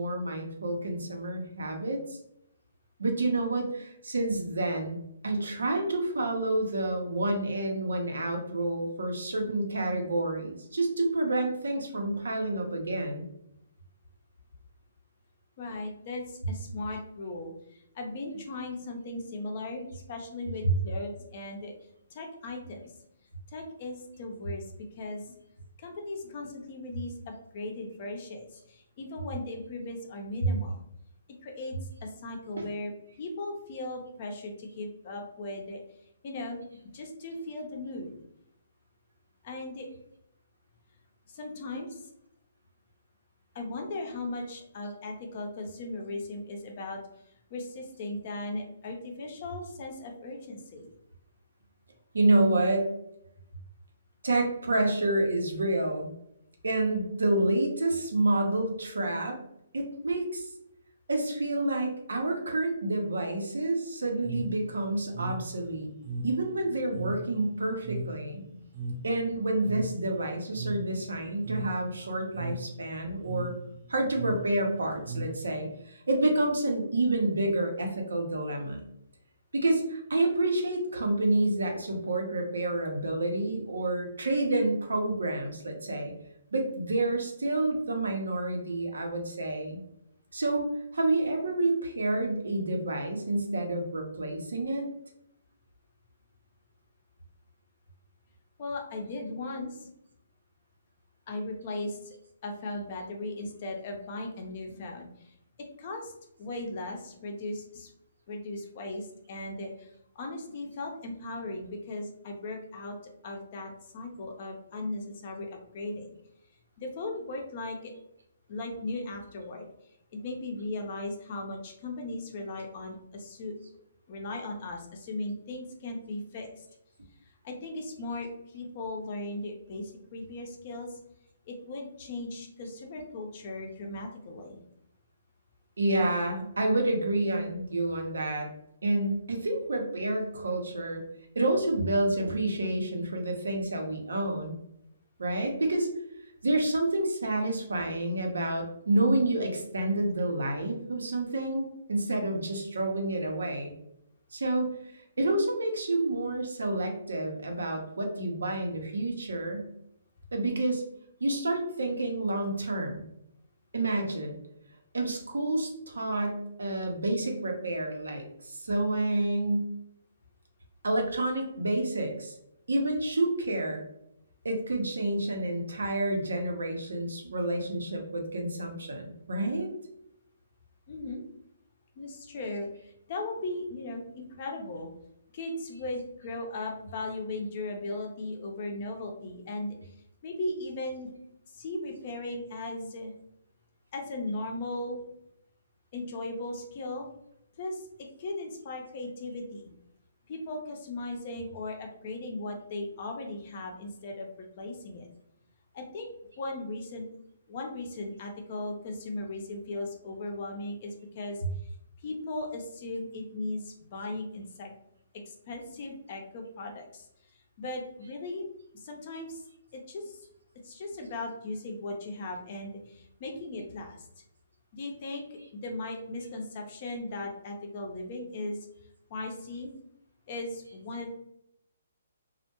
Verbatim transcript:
more mindful consumer habits. But you know what? Since then, I try to follow the one in, one out rule for certain categories just to prevent things from piling up again. Right, that's a smart rule. I've been trying something similar, especially with clothes and tech items. Tech is the worst because companies constantly release upgraded versions, even when the improvements are minimal. It creates a cycle where people feel pressured to keep up with, you know, just to feel the mood. And sometimes I wonder how much of ethical consumerism is about resisting than artificial sense of urgency. You know what? Tech pressure is real. And the latest model trap, it makes us feel like our current devices suddenly becomes obsolete, even when they're working perfectly. And when these devices are designed to have short lifespan or hard to repair parts, let's say, it becomes an even bigger ethical dilemma. Because I appreciate companies that support repairability or trade in programs, let's say, but they're still the minority, I would say. So, have you ever repaired a device instead of replacing it? Well, I did once. I replaced a phone battery instead of buying a new phone. It cost way less, reduced reduced waste, and honestly felt empowering because I broke out of that cycle of unnecessary upgrading. The phone worked like like new afterward. It made me realize how much companies rely on assu- rely on us, assuming things can't be fixed. I think if more people learned basic repair skills, it would change consumer culture dramatically. Yeah, I would agree on you on that. And I think repair culture, it also builds appreciation for the things that we own, right? Because there's something satisfying about knowing you extended the life of something instead of just throwing it away. So it also makes you more selective about what you buy in the future uh, because you start thinking long term. Imagine if schools taught uh, basic repair like sewing, electronic basics, even shoe care, it could change an entire generation's relationship with consumption, right? hmm That's true. That would be, you know, incredible. Kids would grow up valuing durability over novelty and maybe even see repairing as as a normal, enjoyable skill. Plus, it could inspire creativity. People customizing or upgrading what they already have instead of replacing it. I think one reason one reason ethical consumerism feels overwhelming is because people assume it means buying insec- expensive eco products. But really, sometimes it just it's just about using what you have and making it last. Do you think the mi- misconception that ethical living is pricey is one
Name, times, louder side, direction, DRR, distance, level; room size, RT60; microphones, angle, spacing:
voice 1, 0.0-2.0 3.0-5.0 5.2-13.3 20.6-20.7 30.4-30.5 32.6-32.7 52.1-52.9 54.2-56.1 56.6-59.4 59.7-60.5 61.1-65.9 66.2-68.4 69.0-73.5 73.9-78.8 79.5-86.1 86.5-89.8 90.3-90.6 90.9-94.9 135.8-138.5 138.8-141.0 141.4-144.6 145.2-145.9 146.4-153.7 154.3-154.7 155.2-159.7 160.3-160.8 161.2-163.0 163.7-164.4 164.9-169.7 170.8-172.3 172.7-173.8 174.4-179.7, right 2 dB, 90° right, 3 dB, 0.6 m, -29 dB
voice 2, 15.6-21.7 22.1-22.9 23.5-24.7 25.0-25.3 25.8-30.8 31.4-32.9 33.2-35.8 36.2-38.1 39.4-39.9 41.3-42.0 43.5-47.0 47.5-50.9 98.6-99.9 101.3-102.1 102.4-105.3 105.8-106.1 106.4-107.9 108.3-113.0 113.2-116.1 116.8-117.9 118.5-119.7 120.1-123.5 124.1-126.7 127.2-131.0 131.5-134.6 180.9-181.2 182.0-184.9 185.3-189.7 190.2-191.1 191.5-193.1 193.9-195.0 195.9-197.1 197.6-197.8 198.2-199.7 200.3-205.1 205.7-206.1 206.4-207.1 207.5-211.4 212.0-214.7 215.3-217.1 217.6-218.5 218.7-219.4 219.7-220.2 220.6-224.1 224.7-228.6 229.1-229.7 230.3-231.2, left 2 dB, 45° left, 2 dB, 0.5 m, -37 dB
sound 1, 64.2-75.8, right 1 dB, 35° right, 0.5 m, -38 dB
2.1 x 2.1 x 2.9 m, 0.77 s
hypercardioid pair, 150°, 0 cm